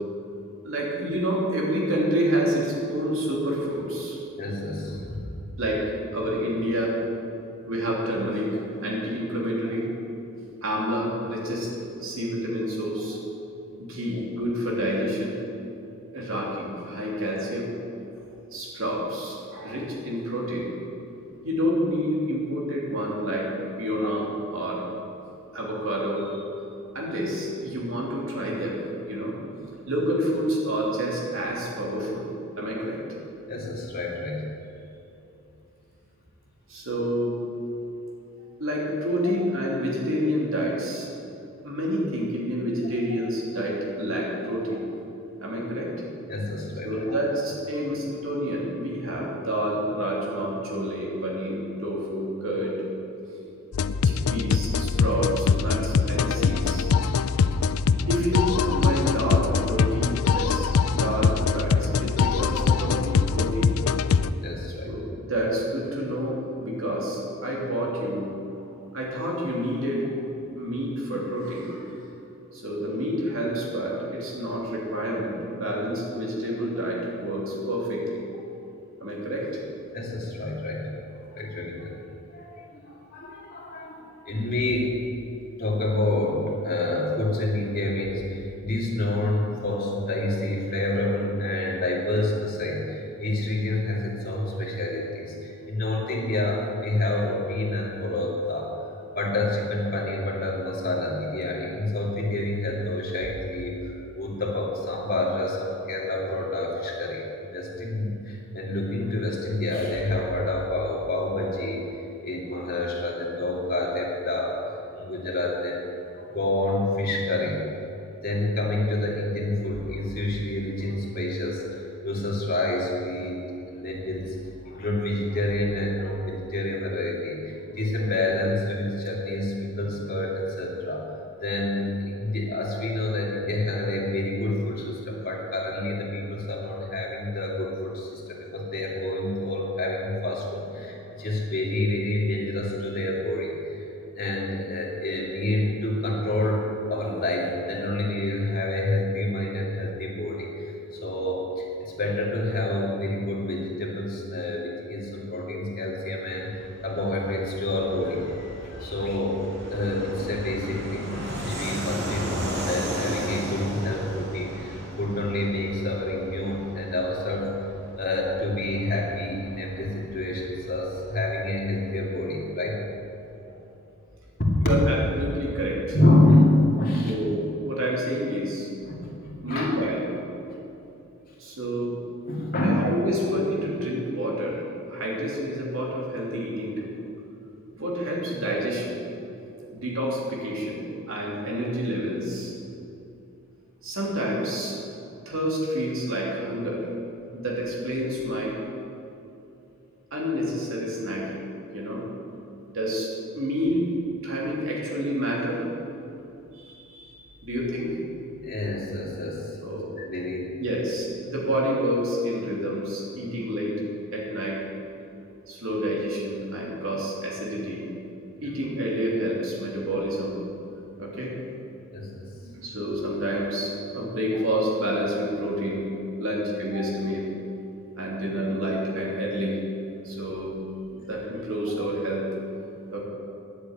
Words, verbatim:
Like, you know, every country has its own superfoods. Yes, yes. Like our India, we have turmeric, anti-inflammatory, amla, richest C vitamin source, ghee, good for digestion, ragi, high calcium, sprouts, rich in protein. You don't need imported one like quinoa or avocado unless you want to try them, you know. Local foods are just as powerful. Am I correct? Yes, yes, right, right. So, like protein and vegetarian diets, many think Indian vegetarians diet lack protein. Am I correct? Yes, yes, right. So that's in South Indian. We have dal, rajma, chole, paneer, tofu, curd, chickpeas, sprouts, nuts, and seeds. If you combine dal, roti plus dal rice, it becomes protein protein. That's right. So that's good to know because I bought you. I thought you needed meat for protein. So the meat helps, but it's not requirement. Balanced vegetable diet works perfectly. Am I correct? Yes, yes, right, right. Actually, if we talk about uh, foods in India, means it is known for spicy, flavorable, and diverse cuisine. Each region has its own specialities. In North India, we have routine and parotha, butter chicken, paneer butter masala, biryani. In South India, we have dosha, idli, uttapam, sambar, rasam, Kerala parotha, fish curry. In West in, and looking to West India, they have vada pav, pav bhaji in Maharashtra, then doka, tepta in Gujarat, then corn, fish curry. Then coming to the Indian food is usually rich in spices, uses rice, wheat, lentils, include vegetarian and non-vegetarian variety. It is a balanced with chutneys, pickles, curd, et cetera. Then, India, as we know that India had a very good food system, but currently the peoples are not having the good food system because they are going for having fast food, which is very very dangerous to their body. And uh, uh, we need to control our diet. Then only we will have a healthy mind and healthy body. So it's better to have very good vegetables, uh, which gives some proteins, calcium, and carbohydrates to our body. So uh, it's a basic thing which we must be know that having a good health routine food only makes our immune and ourselves uh, to be happy in every situation, thus having a healthier body, right? You are absolutely correct. So what I'm saying is, meanwhile, so I always forget to drink water. Hydration is a part of healthy eating too. What helps digestion, detoxification, and energy levels. Sometimes thirst feels like hunger. That explains my unnecessary snacking, you know. Does meal timing actually matter? Do you think? Yes, yes, yes. It's Oh, a very yes. The body works in rhythms. Eating late at night, slow digestion, and cause acidity. Eating earlier helps metabolism. Okay. yes, yes. So sometimes a breakfast balanced with protein, lunch heaviest meal, and dinner light and early. So that improves our health. Okay.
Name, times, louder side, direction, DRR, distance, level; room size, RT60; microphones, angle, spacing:
voice 1, 0.6-4.2 5.6-7.0 7.7-9.9 10.6-13.2 13.8-15.4 16.1-17.7 18.5-20.7 21.4-23.5 23.8-24.8 25.5-26.4 26.9-28.8 29.0-29.4 29.9-33.0 36.7-37.4 38.6-41.1 41.6-44.8 45.4-45.9 46.8-52.8 54.0-56.9 58.1-63.7 64.8-68.3 68.9-70.1 70.3-72.0 72.5-78.2 79.0-79.5 174.6-176.0 177.0-177.4 177.7-178.7 179.4-180.0 181.4-182.0 182.6-184.6 184.9-186.9 187.8-189.0 189.7-192.5 193.8-194.8 195.2-196.9 197.3-198.6 200.1-201.5 201.7-202.0 202.7-203.9 204.2-205.7 206.5-208.0 209.6-209.9 210.6-213.8 214.1-214.6 215.5-217.8 218.4-220.4 221.0-221.3 222.4-225.9 226.2-227.3 228.0-229.6 230.0-230.6 230.9-232.3 232.9-233.0, equal, 70° right, -3 dB, 3.1 m, -28 dB
voice 2, 4.4-5.2 14.1-14.2 33.5-34.4 46.3-47.1 58.0-58.1 64.4-64.9 68.6-68.7 79.9-80.9 81.3-81.9 82.3-85.0 85.6-98.7 99.1-111.8 112.2-115.8 116.1-117.6 118.2-123.4 123.7-124.4 124.6-131.1 131.4-143.9 144.2-167.6 167.9-172.8 173.5-173.6 174.4-174.7 175.9-177.1 178.8-179.7 182.3-182.8 208.3-209.6 210.0-210.5 218.4-218.5 221.9-222.2, left 1 dB, 45° left, -3 dB, 2.4 m, -28 dB
sound 1, 53.7-64.3, left 5 dB, 90° left, 0.4 m, -23 dB
Fixed-wing aircraft airplane, 156.4-172.6, right 1 dB, 55° right, 2.3 m, -36 dB
10.5 x 8.1 x 9.1 m, 2.8 s
head